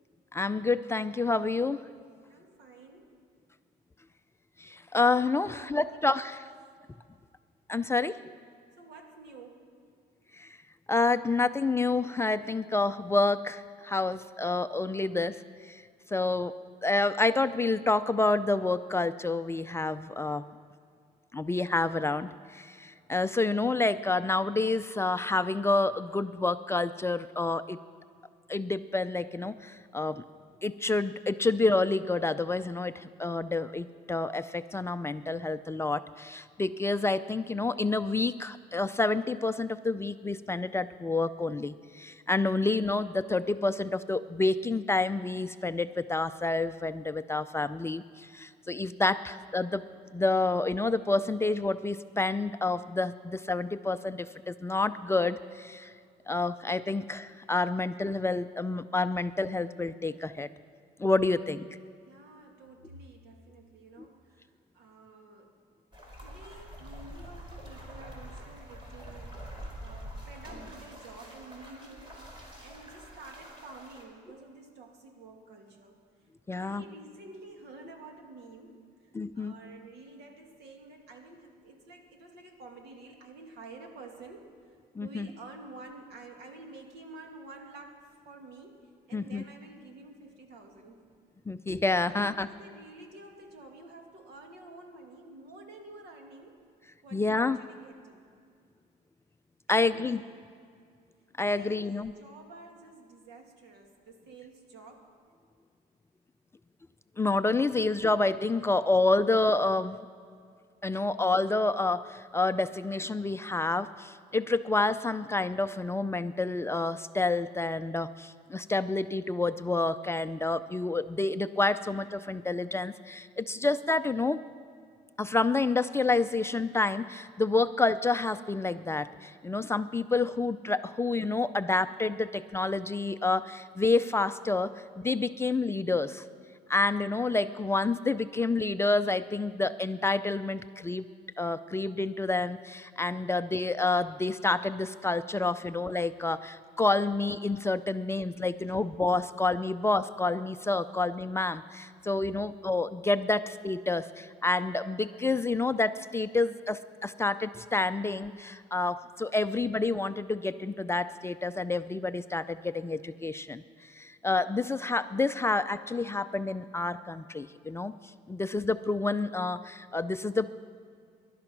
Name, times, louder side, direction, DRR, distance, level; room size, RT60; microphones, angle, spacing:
voice 1, 0.3-1.8 4.6-6.4 7.7-8.2 10.4-10.6 10.9-15.4 15.6-15.8 16.1-16.5 16.8-20.4 21.3-27.8 28.5-30.2 30.6-49.8 50.1-55.9 56.3-60.5 61.0-61.7 76.5-76.8 79.1-79.5 85.0-85.3 89.1-89.4 91.5-92.5 97.1-97.6 99.7-100.2 101.4-102.1 107.2-110.0 110.8-124.4 125.2-136.2 136.7-141.1 141.4-167.9 168.3-170.5, left 3 dB, 15° left, 11 dB, 0.4 m, -28 dB
voice 2, 2.3-3.2 5.4-6.2 8.7-9.7 56.5-56.6 56.9-57.0 62.0-65.5 66.2-69.4 69.8-76.0 76.5-91.0 92.0-96.6 97.0-98.3 99.7-100.1 101.6-105.1, right 3 dB, 80° right, 3 dB, 2.3 m, -50 dB
sound 1, 65.9-74.0, equal, 30° right, 4.9 m, -45 dB
20.0 x 11.5 x 6.0 m, 2.2 s
cardioid pair, 110°, 17 cm